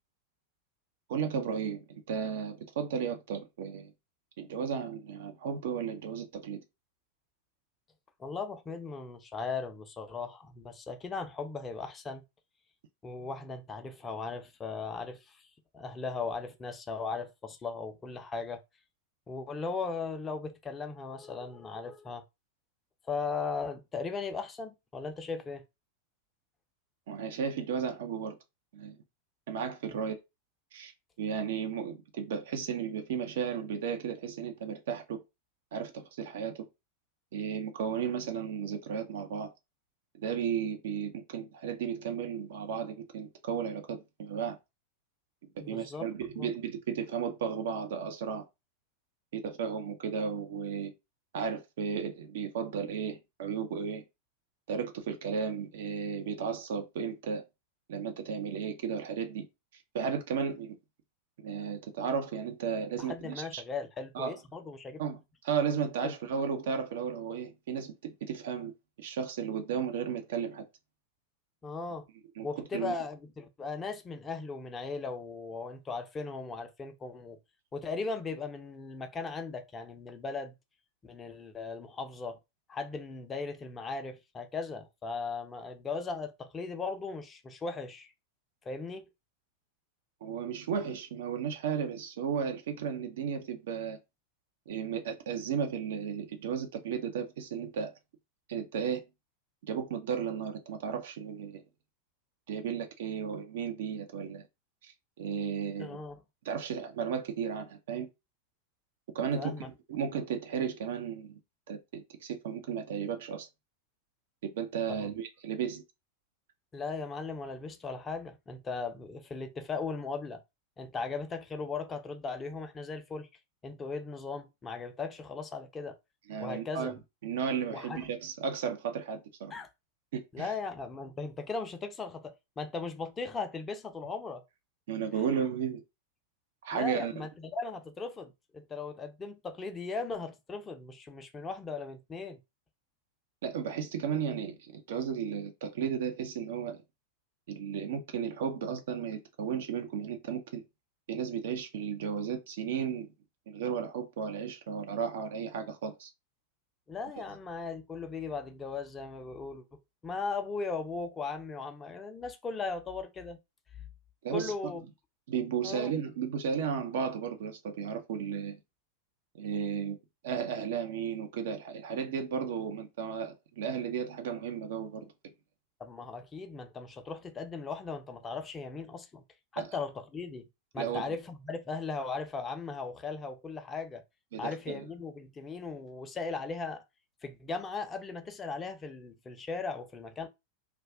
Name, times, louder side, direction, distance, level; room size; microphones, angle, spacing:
voice 1, 1.1-3.9 4.4-6.6 27.1-28.4 28.7-29.0 29.5-30.2 30.7-30.9 31.2-35.2 35.7-36.7 37.3-39.5 40.2-44.6 45.4-48.4 49.3-50.9 51.3-54.0 54.7-57.4 57.9-59.5 59.9-60.8 61.4-63.6 64.1-64.3 65.0-65.2 65.4-68.7 69.0-70.7 72.4-72.5 72.7-72.9 90.2-94.0 94.7-97.9 98.5-99.0 99.6-101.6 102.5-104.4 104.8-104.9 105.2-106.0 106.4-108.1 109.1-111.4 111.7-113.5 114.4-115.8 126.3-126.9 127.2-129.5 130.1-130.5 134.9-135.8 136.6-137.1 143.4-146.8 147.5-150.6 151.1-153.1 153.5-156.1 164.2-164.7 165.3-168.6 169.4-170.0 170.2-175.1 179.6-179.7 180.8-181.2 184.3-184.9, right 7 dB, 55° right, 0.5 m, -34 dB
voice 2, 8.2-12.2 13.0-15.5 15.7-18.6 19.3-22.2 23.1-25.7 29.9-30.0 45.6-46.5 63.0-65.0 71.6-72.1 72.4-77.4 77.7-80.5 81.0-82.4 82.7-88.1 88.7-89.1 105.8-106.2 109.4-109.7 115.0-115.1 116.7-120.4 120.8-123.3 123.6-126.0 126.4-126.9 127.7-128.1 129.5-129.7 130.3-134.4 135.2-135.3 136.7-142.4 156.9-159.6 160.0-163.4 164.3-164.9 165.6-165.9 175.8-179.2 179.5-180.4 180.7-184.0 184.4-186.8 187.2-190.3, left 4 dB, 20° left, 0.5 m, -38 dB
2.3 x 2.3 x 3.3 m
figure-of-eight pair, 90°, 0 cm